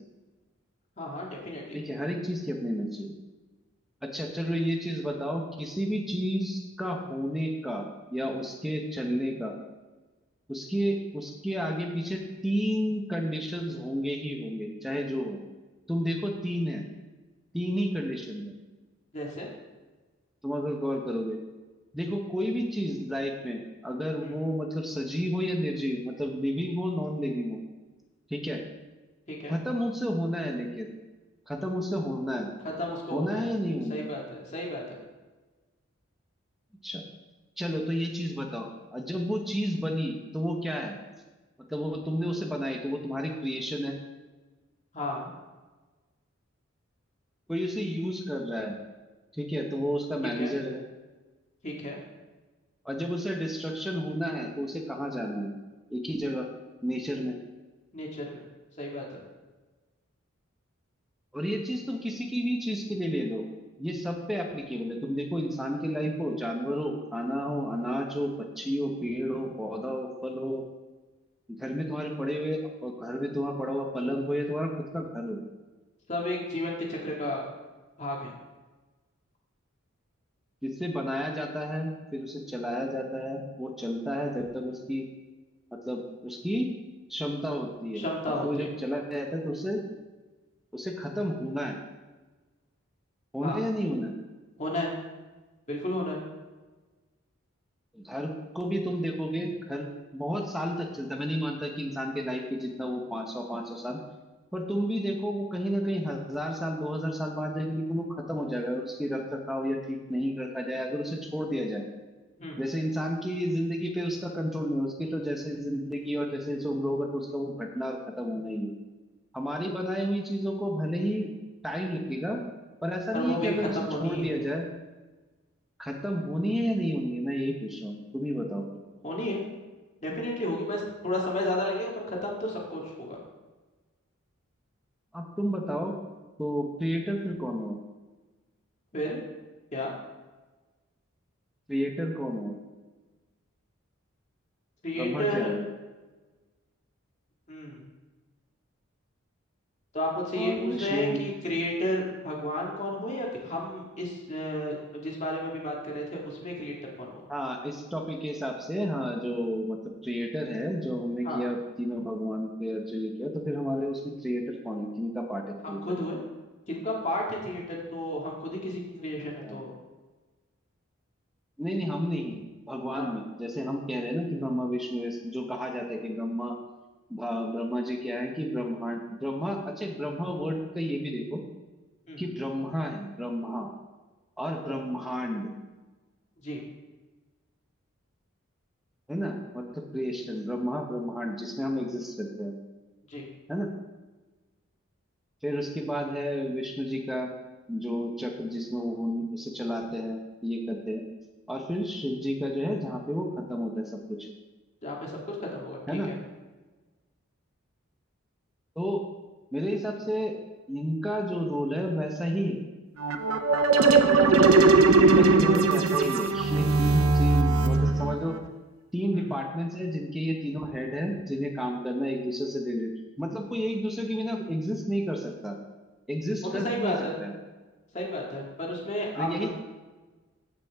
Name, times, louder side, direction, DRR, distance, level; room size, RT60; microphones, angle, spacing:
voice 1, 1.0-1.8 19.1-19.5 24.2-24.3 29.3-29.6 32.8-33.5 33.9-35.0 44.9-45.3 50.4-50.5 51.6-52.0 57.9-58.5 58.8-59.2 76.1-77.5 78.0-78.3 88.0-88.7 93.4-93.6 94.6-94.9 95.7-96.2 112.4-112.6 123.1-124.3 129.0-129.4 130.0-133.2 138.9-139.2 139.7-140.0 144.8-145.5 147.5-147.9 149.9-157.3 161.2-161.4 165.6-166.2 166.7-169.7 172.9-173.1 182.1-182.2 184.6-184.8 186.4-186.6 193.1-193.2 204.8-206.2 219.2-219.5 226.5-227.2 227.9-229.5, left 1 dB, 35° left, -2 dB, 2.0 m, -32 dB
voice 2, 1.7-3.1 4.0-9.5 10.5-15.4 15.9-16.8 17.5-18.5 20.4-21.4 21.9-27.6 28.3-28.6 29.5-30.9 31.5-32.5 33.1-34.0 36.8-37.0 37.6-40.9 41.7-44.0 47.5-48.7 49.3-50.8 52.8-55.5 55.9-56.5 56.8-57.4 61.3-63.5 63.8-70.6 71.5-75.4 80.6-85.1 85.7-86.7 87.1-88.0 88.4-89.8 90.7-91.7 93.3-94.2 97.9-99.9 100.1-104.0 104.5-111.8 112.6-118.7 119.3-121.3 121.6-122.4 122.8-123.7 124.0-124.7 125.8-128.8 135.1-135.9 136.4-137.8 141.7-142.6 144.9-145.7 150.3-151.2 157.3-159.8 160.0-166.0 169.4-169.6 171.6-176.5 177.1-181.4 182.2-183.7 184.4-185.5 189.1-192.5 193.5-193.7 195.4-197.3 197.7-201.0 201.5-204.3 205.9-206.1 208.8-209.0 209.5-210.3 210.7-212.6 214.9-218.4 218.9-222.9 223.2-225.6 226.1-227.3 229.2-229.5, equal, ahead, 1 dB, 0.9 m, -31 dB
sound 1, 213.0-218.4, right 3 dB, 85° right, 0.7 m, -20 dB
14.5 x 6.1 x 3.6 m, 1.2 s
head